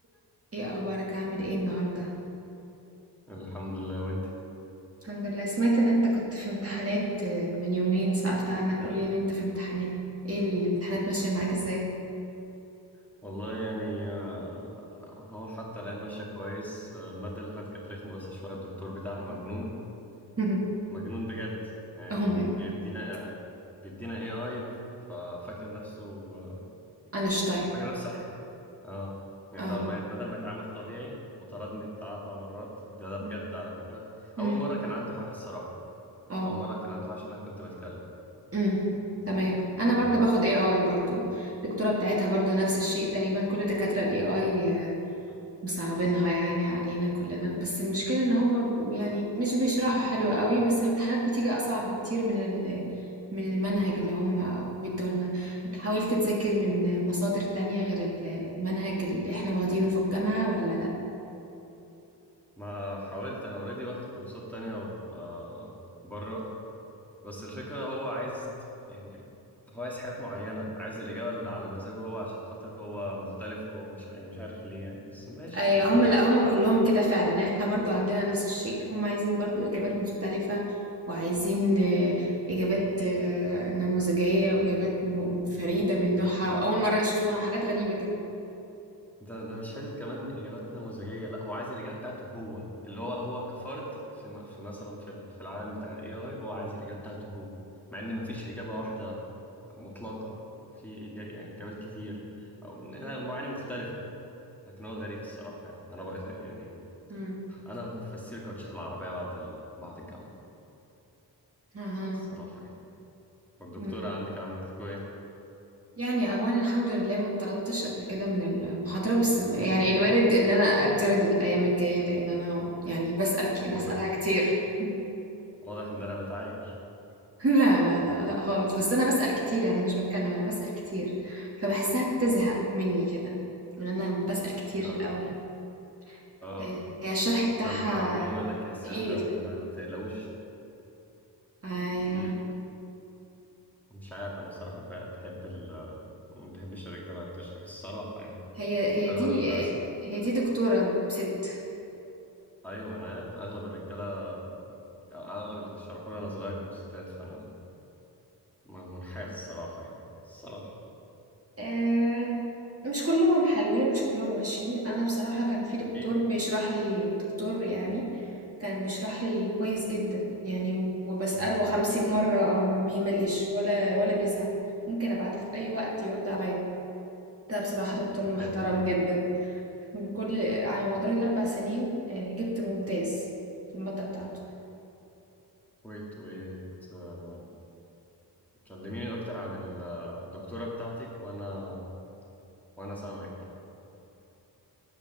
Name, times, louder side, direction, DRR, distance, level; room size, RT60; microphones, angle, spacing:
voice 1, 0.5-2.1 5.0-10.0 10.2-11.9 20.4-20.7 22.1-22.6 27.1-27.7 29.6-29.9 33.2-33.3 34.4-34.6 36.3-36.6 38.5-38.9 39.3-44.9 45.6-52.9 53.3-60.9 75.5-80.7 81.1-88.2 107.1-107.4 111.7-112.3 113.8-114.0 116.0-124.5 124.8-124.9 127.4-133.3 133.8-135.3 136.1-136.2 136.6-138.2 138.8-139.3 141.6-142.3 148.6-149.7 150.0-151.6 161.6-162.4 162.8-168.1 168.6-174.5 174.9-176.6 177.5-179.6 179.9-183.2 183.7-184.3, equal, 35° right, -4 dB, 1.5 m, -27 dB
voice 2, 3.3-4.3 13.2-19.8 20.9-23.3 23.7-24.7 25.1-26.6 27.7-28.3 28.8-29.1 29.5-35.7 36.4-38.0 39.9-40.3 62.6-65.7 66.0-66.5 67.2-68.5 68.9-69.2 69.7-76.1 76.4-76.5 86.1-86.6 89.2-97.6 97.9-99.2 99.7-100.4 100.6-104.0 104.7-106.8 107.5-110.3 112.1-112.7 113.6-115.0 119.6-120.2 123.7-124.0 125.6-126.7 134.8-135.0 136.4-136.7 137.6-140.3 142.0-142.4 143.9-146.0 146.3-148.4 149.1-149.7 152.6-154.6 155.1-157.5 158.6-159.9 160.2-160.7 165.9-166.1 171.3-171.6 178.2-178.7 185.8-186.6 186.9-187.5 188.7-191.9 192.8-193.3, equal, 5° left, -5 dB, 1.7 m, -38 dB
9.1 x 5.2 x 6.5 m, 3.0 s
wide cardioid pair, 90°, 43 cm